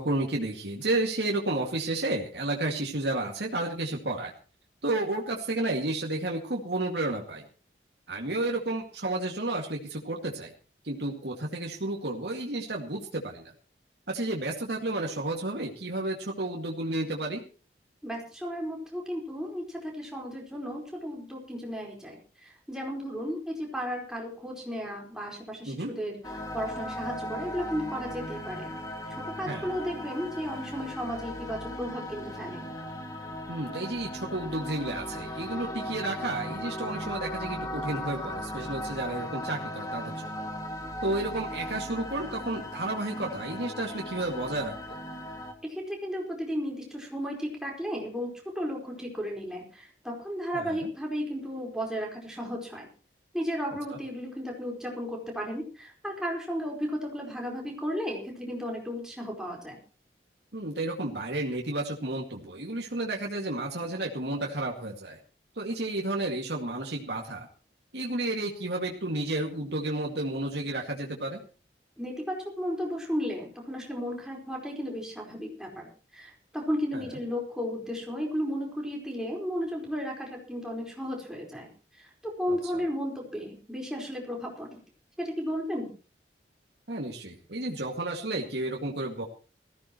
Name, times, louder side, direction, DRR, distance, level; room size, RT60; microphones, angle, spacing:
voice 1, 0.0-4.3 4.8-7.4 8.1-10.5 10.8-13.5 14.1-17.4 25.7-25.9 29.5-29.6 33.5-40.2 41.0-45.0 50.5-50.9 60.5-65.2 65.6-67.5 67.9-71.4 76.9-77.0 82.5-82.8 86.9-89.2, right 2 dB, 70° right, 0 dB, 2.2 m, -32 dB
voice 2, 18.0-26.2 26.5-28.7 29.2-32.6 45.6-52.9 53.3-59.8 72.0-81.7 82.0-84.8 85.2-85.9, equal, 5° right, -1 dB, 4.6 m, -34 dB
sound 1, 26.2-45.5, left 1 dB, 20° left, 1.7 m, -37 dB
20.0 x 15.0 x 3.1 m, 0.36 s
head